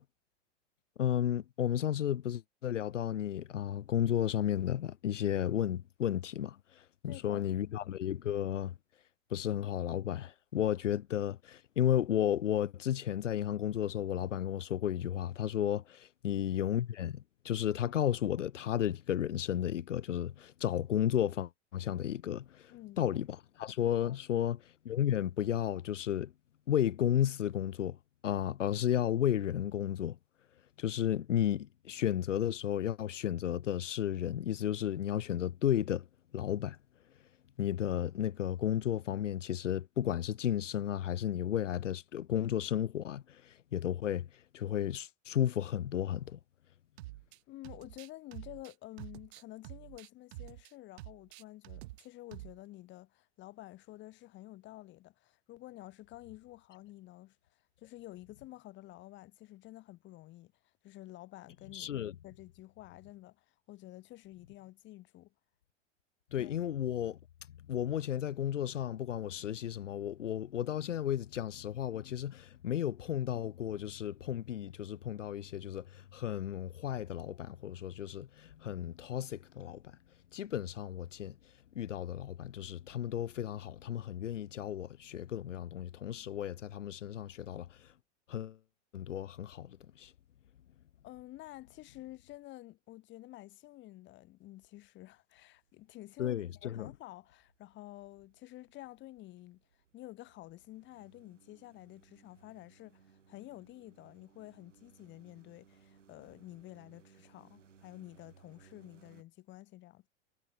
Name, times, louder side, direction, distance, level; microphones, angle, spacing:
voice 1, 1.0-8.8 9.3-26.3 26.7-30.2 30.8-36.1 36.3-36.8 37.6-46.4 61.7-62.2 66.3-67.2 67.7-80.0 80.3-87.9 88.3-88.6 88.9-90.1 96.2-96.9, left 10 dB, 85° left, 0.8 m, -33 dB
voice 2, 7.0-7.9 16.2-16.4 22.7-23.0 24.0-24.2 47.5-60.5 60.8-62.0 62.2-65.3 66.3-66.5 91.0-99.6 99.9-110.0, left 16 dB, 30° left, 0.9 m, -51 dB
sound 1, 47.0-47.4 47.6-50.7 51.0-52.1 52.3-52.6, right 19 dB, 60° right, 0.9 m, -48 dB
sound 2, 95.4-109.2, right 6 dB, 90° right, 6.2 m, -64 dB
hypercardioid pair, 100°, 36 cm